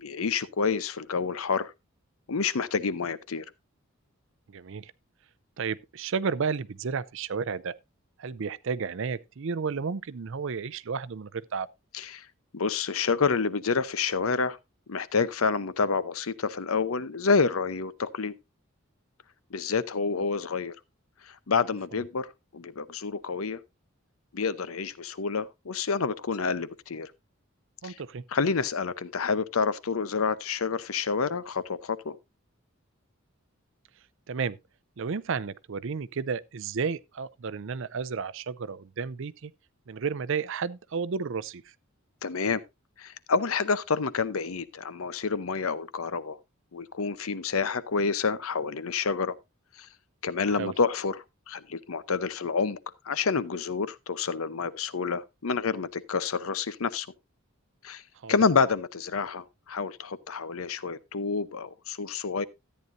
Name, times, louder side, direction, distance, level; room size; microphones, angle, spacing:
voice 1, 0.0-1.7 2.3-3.4 11.9-12.3 12.5-14.6 14.9-18.3 19.5-20.8 21.3-22.3 22.5-23.6 24.3-27.1 27.8-27.9 28.3-32.2 42.2-42.6 43.0-46.4 46.7-49.3 49.8-49.9 50.2-52.8 53.0-57.1 57.8-58.0 58.3-62.4, left 5 dB, 80° left, 0.7 m, -28 dB
voice 2, 4.5-4.9 5.6-7.7 8.2-11.7 21.9-22.0 27.8-28.2 34.3-34.6 35.0-39.5 39.9-41.7 50.4-50.7 58.2-58.3, right 5 dB, 65° right, 0.5 m, -32 dB
13.5 x 9.4 x 2.6 m
head